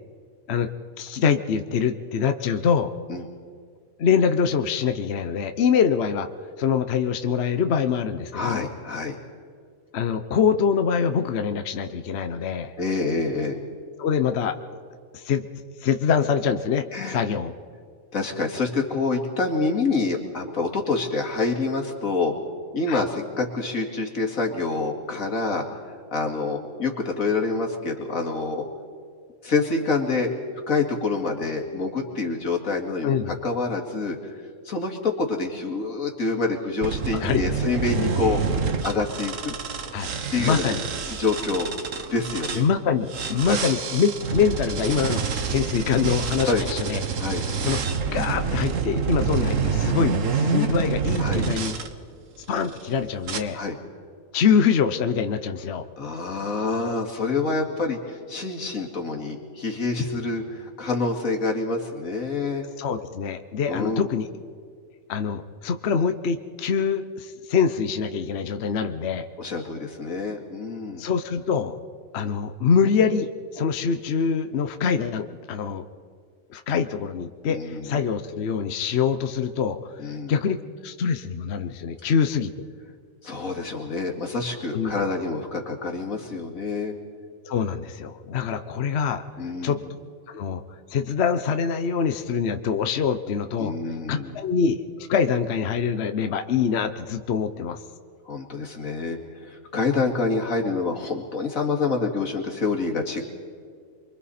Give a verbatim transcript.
あの、聞きたいって言ってるってなっちゃうと、うん。連絡どうしてもしなきゃいけないので、E メールの場合はそのまま対応してもらえる場合もあるんですけはい、ど、はい。あの、口頭の場合は僕が連絡しないといけないので、ええええええ。そこでまた、せ切断されちゃうんですよね、作業。確かに。そしてこう一旦耳にやっぱ音として入りますと、今はい。せっかく集中している作業から、あの、よく例えられますけど、あの、潜水艦で深いところまで潜っている状態なのにもうん、かかわらず、その一言でヒューって上まで浮上していって、わかります。水面にこう上がっていくっはい。ていうようなまさに、状況ですよね。まさに、まさに、メメンタルが今の潜水艦の話はい。と一緒で、はい。そのガーって入って、今ゾーンに入ってすごい見具合がいいはい。状態にスパンと切られちゃうんで、はい。急浮上したみたいになっちゃうんですよ。ああ、それはやっぱり心身ともに疲弊する可能性がありますね。そうですね。で、あの、うん。特に、あの、そっからもう一回急潜水しなきゃいけない状態になるんで、おっしゃる通りですね。うん。そうすると、あの、無理やりその集中の深いだあの、深いところに行ってうん。作業するようにしようとすると、うん。逆にストレスにもなるんですよね、急すぎて。そうでしょうね。まさしくうん。体にも負荷かかりますよね。そうなんですよ。だからこれが、うん。ちょっと、あの、切断されないようにするにはどうしようっていうのうと、簡ん。単に深い段階に入れればいいなってずっと思ってます。ほんとですね。深い段階に入るのは本当に様々な業種によってセオリーがち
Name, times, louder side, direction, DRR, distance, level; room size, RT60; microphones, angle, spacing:
voice 1, 1.0-2.9 4.0-6.3 6.6-8.7 9.9-12.7 14.0-14.6 15.1-15.5 15.8-17.5 22.9-23.0 33.0-33.3 37.1-37.5 39.9-40.1 40.4-40.8 42.5-47.0 47.6-51.7 52.5-53.6 54.3-55.8 62.8-64.3 65.1-69.3 71.0-71.8 72.1-73.3 73.5-75.8 76.5-80.6 80.8-82.5 84.7-84.9 87.5-89.2 89.6-89.8 90.3-90.6 90.9-93.7 94.1-97.8, left 6 dB, 55° left, 8 dB, 1.0 m, -24 dB
voice 2, 8.3-9.2 12.8-13.6 16.9-17.3 18.1-22.4 22.7-28.6 29.4-30.3 30.7-34.3 34.6-38.4 38.8-39.6 40.3-40.6 41.1-41.7 42.1-42.7 43.4-43.6 46.5-46.6 47.2-47.4 51.2-51.4 53.5-53.8 56.0-62.7 63.7-64.1 69.4-71.0 77.5-77.9 80.0-80.3 83.2-86.9 89.4-89.8 93.6-94.4 98.3-103.2, left 3 dB, 90° left, 1 dB, 2.7 m, -27 dB
sound 1, 36.8-42.6 43.1-51.9 52.5-52.9 53.3-53.4, right 6 dB, 70° right, 1.5 m, -27 dB
28.5 x 23.0 x 4.2 m, 2.1 s
omnidirectional pair, 1.4 m